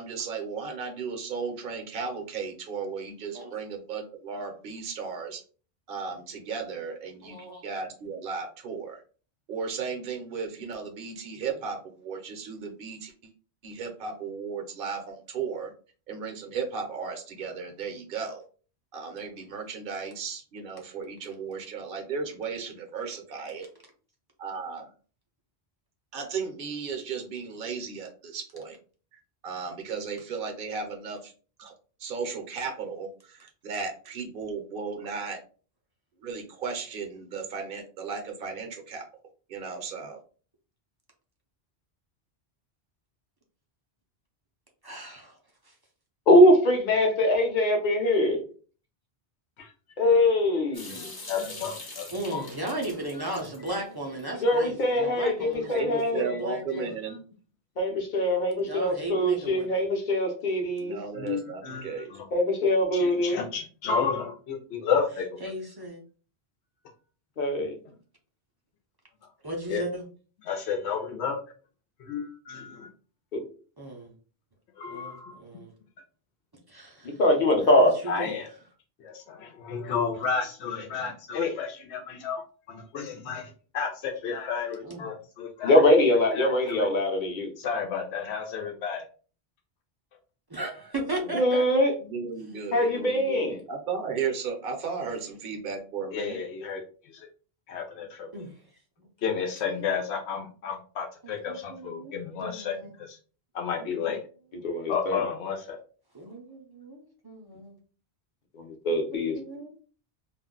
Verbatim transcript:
I'm just like, why not do a Soul Train cavalcade tour where you just Oh, bring a bunch of R and B stars um, together and you oh, guys do a live tour? Or same thing with, you know, the B E T Hip Hop Awards, just do the B E T Hip Hop Awards live on tour and bring some hip hop artists together, and there you go. Um, there can be merchandise, you know, for each award show. Like, there's ways to diversify it. Um, I think media is just being lazy at this point, um, because they feel like they have enough social capital that people will not really question the finan- the lack of financial capital, you know. So ooh, freak nasty A J up in here. Hey. Mm, y'all ain't even acknowledge the black woman. That's Girl, crazy. we saying hey, can we say hey? Hey, welcome in. Hey, Michelle. Hey, Michelle Scoochie. Hey, Michelle City. No, that's not the case. Hey, Michelle Booty. No, no, we, we love Mega Hey, sis. Hey. What'd you yeah. say? I said, no, we love it. Mm. Mm, mm. You feel like you in the car. I am. Yes, I am. We go right to it, right to it. Anyway, you never know when the wicked might how's everybody? Your radio, la- your radio louder than you. Sorry about that. How's everybody? Good. Doing good. How you been? I thought I hear some. I thought I heard some feedback for a minute. Yeah, yeah, you heard the music happening for me. Give me a second, guys. I, I'm I'm about to pick up some food. Give me one second, because I might be late. You doing this oh, thing? Hold on, one second. Doing this thug business.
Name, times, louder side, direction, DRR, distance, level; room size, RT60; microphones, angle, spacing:
voice 1, 0.0-5.4 5.9-9.0 9.5-13.3 13.6-15.7 16.1-18.4 18.9-23.7 24.4-24.9 26.1-28.8 29.4-31.3 31.6-31.7 32.0-35.4 36.2-39.0 39.5-40.2 55.6-57.2 60.8-62.1 92.0-96.4, right 5 dB, 60° right, 3 dB, 0.8 m, -35 dB
voice 2, 7.2-7.6 44.8-45.4 45.6-45.7 52.1-56.9 58.6-59.8 65.4-66.0 69.4-70.1 73.8-74.1 74.9-75.7 76.7-77.2 77.6-78.4 84.8-85.1 90.5-91.6 98.3-98.5 99.0-99.1 99.7-100.1 101.2-102.9 103.7-104.1 106.1-107.8 109.2-109.7, right 1 dB, 30° right, -1 dB, 0.4 m, -36 dB
voice 3, 46.3-48.4 50.0-51.1 54.4-56.2 57.8-61.0 62.3-63.4 67.4-67.8 73.3-73.5 77.0-77.9 85.6-87.5 91.3-91.9 92.7-93.6 104.6-105.2 108.5-109.4, left 1 dB, 50° left, 2 dB, 0.8 m, -22 dB
Water tap faucet / Sink (filling or washing) / Drip, 50.7-54.8, left 2 dB, 30° left, 0.5 m, -44 dB
voice 4, 50.9-52.4 61.1-62.2 62.9-65.3 67.6-67.7 69.7-69.8 70.5-71.4 72.0-72.9 74.8-75.4 78.1-78.5 79.0-82.4 82.7-85.8 86.3-86.9 87.6-89.0 96.1-96.8 97.1-97.3 97.7-98.3 99.2-103.2 103.5-104.2 104.9-105.8, left 6 dB, 85° left, 1 dB, 0.9 m, -32 dB
2.5 x 2.1 x 3.6 m, 0.39 s
omnidirectional pair, 1.1 m